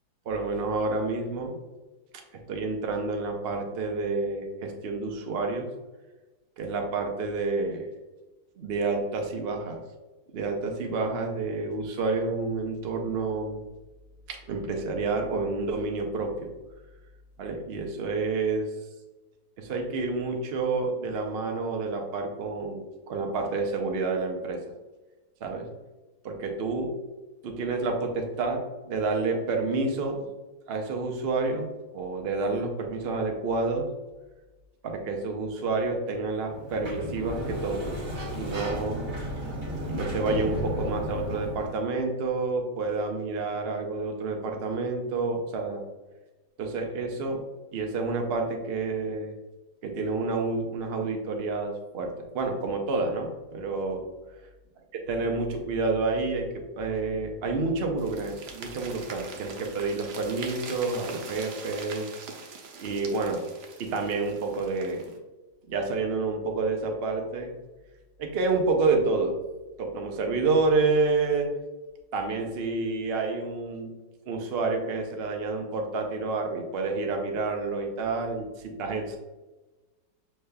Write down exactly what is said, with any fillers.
Por lo menos ahora mismo estoy entrando en la parte de gestión de usuarios, que es la parte de, de altas y bajas, de altas y bajas de usuarios en un entorno empresarial o en un dominio propio, ¿vale? Y eso es, eso hay que ir mucho de la mano o de la par con, con la parte de seguridad de la empresa, ¿sabes? Porque tú, tú tienes la potestad de darle permisos a esos usuarios o de darle los permisos adecuados para que esos usuarios tengan las permisivas que todos y no, no se vaya un poco más a otro departamento, pueda mirar algo de otro departamento, o sea, entonces eso, y esa es una parte que, que tiene una, unas auditorías fuertes, bueno, como todas, ¿no? Pero hay que tener mucho cuidado ahí, hay, que, eh, hay mucha burocracia, mucha burocracia, tienes que pedir los permisos a los jefes y bueno, y también un poco de, ya saliéndonos un poco de esa parte, es que es un poco de todo, como servidores, también si hay un, un usuario que se le ha dañado un portátil o algo y puedes ir a mirarlo y tal, si estás en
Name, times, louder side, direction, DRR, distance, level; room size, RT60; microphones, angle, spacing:
voice 1, 0.3-1.6 2.5-5.7 6.6-7.9 8.6-9.8 10.3-13.6 14.3-16.5 17.4-18.7 19.6-24.6 25.4-25.6 26.2-26.9 27.4-30.2 30.7-31.7 31.9-33.9 34.8-38.0 38.3-39.0 39.9-45.8 46.6-47.4 47.7-49.3 49.8-54.0 55.1-56.5 56.8-62.1 62.8-63.4 63.8-65.1 65.7-67.5 68.2-69.4 69.8-71.5 72.1-73.9 74.3-79.2, right 3 dB, 60° right, 2 dB, 0.6 m, -29 dB
Sliding door, 36.5-41.8, equal, 35° right, 0.9 m, -33 dB
sound 1, 58.0-65.2, right 5 dB, 80° right, 1.3 m, -43 dB
6.4 x 3.2 x 2.2 m, 1.1 s
omnidirectional pair, 1.8 m